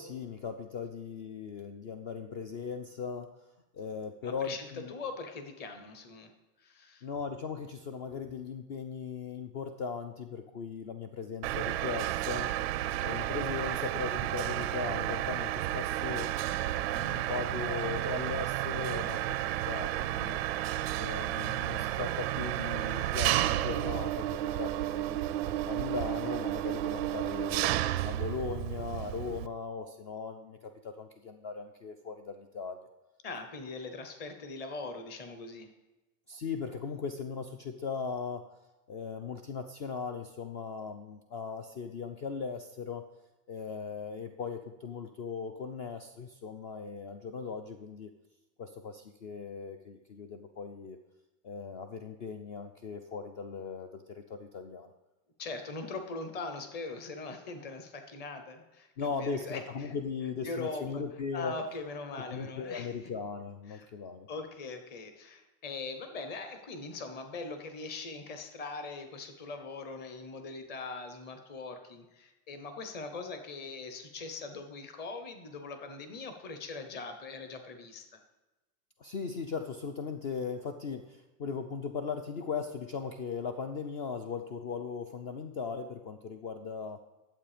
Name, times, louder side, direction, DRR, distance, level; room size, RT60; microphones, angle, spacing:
voice 1, 0.0-3.3 3.7-4.9 7.0-12.5 13.0-16.3 16.6-20.4 21.0-25.2 25.7-27.7 28.0-32.8 36.3-38.5 38.9-43.1 43.5-48.1 48.6-51.0 51.4-54.9 59.0-61.6 62.2-64.3 79.0-87.0, left 5 dB, 35° left, 8 dB, 0.5 m, -38 dB
voice 2, 4.2-6.3 6.6-7.1 33.2-35.7 55.4-59.9 60.4-61.0 61.3-62.9 63.7-63.9 64.3-78.2, left 3 dB, 20° left, 7 dB, 0.9 m, -41 dB
Mechanisms, 11.4-29.5, right 13 dB, 45° right, 0.4 m, -32 dB
12.0 x 7.8 x 5.0 m, 1.1 s
supercardioid pair, 165°, 48 cm